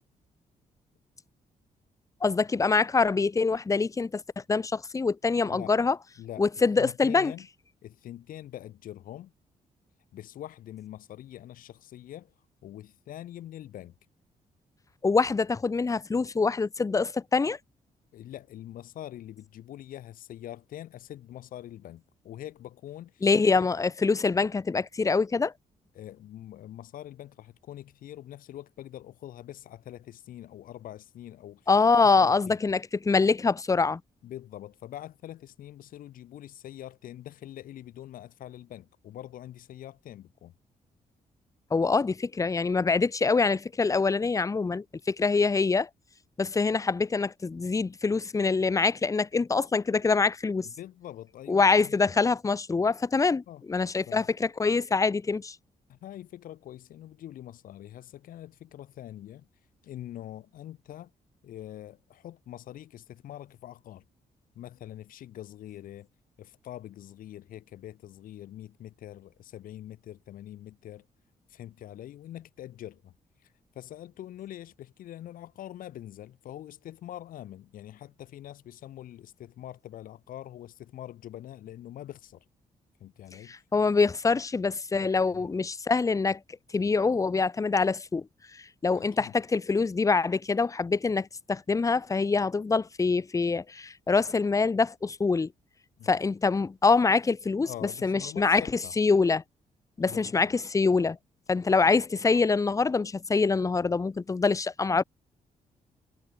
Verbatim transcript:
قصدك يبقى معاك عربيتين، واحدة ليك انت استخدام شخصي والتانية لا مأجرها لا وتسد قسط البنك؟ الثنتين الثنتين بأجرهم، بس واحدة من مصارية أنا الشخصية والثانية من البنك. وواحدة تاخد منها فلوس وواحدة تسد قسط التانية؟ لا، المصاري اللي بتجيبوا لي إياها السيارتين أسد مصاري البنك، وهيك بكون. ليه هي م- فلوس البنك هتبقى كتير قوي كده؟ آه، م- مصاري البنك راح تكون كثير، وبنفس الوقت بقدر أخذها بس على ثلاث سنين أو أربع سنين أو اه، قصدك سنتين. انك تتملكها بسرعة. بالضبط، فبعد ثلاث سنين بصيروا يجيبوا لي السيارتين دخل لإلي بدون ما أدفع للبنك، وبرضو عندي سيارتين بكون. هو اه دي فكرة يعني ما بعدتش قوي عن الفكرة الأولانية، عموما الفكرة هي هي، بس هنا حبيت انك تزيد فلوس من اللي معاك لانك انت اصلا كده كده معاك فلوس بالضبط، أيوة. وعايز تدخلها في مشروع، فتمام، آه ما انا شايفاها فكرة كويسة، عادي تمشي. فهاي فكرة كويسة إنه بتجيب لي مصاري. هسا كانت فكرة ثانية إنه أنت آه، حط مصاريك استثمارك في عقار، مثلا في شقة صغيرة، في طابق صغير هيك، بيت صغير مية متر، سبعين متر، ثمانين متر، فهمتي علي؟ وإنك تأجرها. فسألته إنه ليش، بحكي لي لأنه العقار ما بنزل، فهو استثمار آمن. يعني حتى في ناس بيسموا الاستثمار تبع العقار هو استثمار الجبناء، لأنه ما بخسر. فهمتي علي؟ هو ما بيخسرش، بس لو مش سهل انك تبيعه، هو بيعتمد على السوق. لو انت أكيد. احتجت الفلوس دي بعد كده وحبيت انك تستخدمها، فهي هتفضل في في راس المال ده في اصول. فانت م- اه معاك الفلوس آه بس بس إنه مش ما معاك بسعفها. السيولة. بس مش معاك بالضبط. السيولة. فانت لو عايز تسيل النهارده مش هتسيل النهارده، ممكن تفضل الشقة معروضة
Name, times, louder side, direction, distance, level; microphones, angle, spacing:
voice 1, 2.2-4.2 4.5-6.0 6.4-7.3 15.0-17.6 23.2-25.5 31.7-34.0 41.7-45.9 46.4-50.7 51.5-55.6 83.5-86.4 86.7-88.3 88.5-95.5 96.1-97.7 98.0-98.6 99.0-99.4 100.0-101.2 101.5-105.0, left 4 dB, 25° left, 0.9 m, -25 dB
voice 2, 6.2-6.5 6.8-7.5 7.8-9.3 10.1-12.3 12.6-14.0 18.1-23.2 23.5-23.6 25.9-31.7 32.2-32.6 34.2-40.5 50.6-52.0 53.5-53.6 54.1-54.3 55.9-59.5 59.8-61.1 61.4-64.0 64.5-66.1 66.4-71.1 71.5-73.1 73.4-82.4 83.0-83.6 85.4-85.5 89.0-89.3 96.0-96.1 97.6-98.9 100.0-100.5 101.8-102.0, left 12 dB, 85° left, 2.9 m, -44 dB
cardioid pair, 110°, 14 cm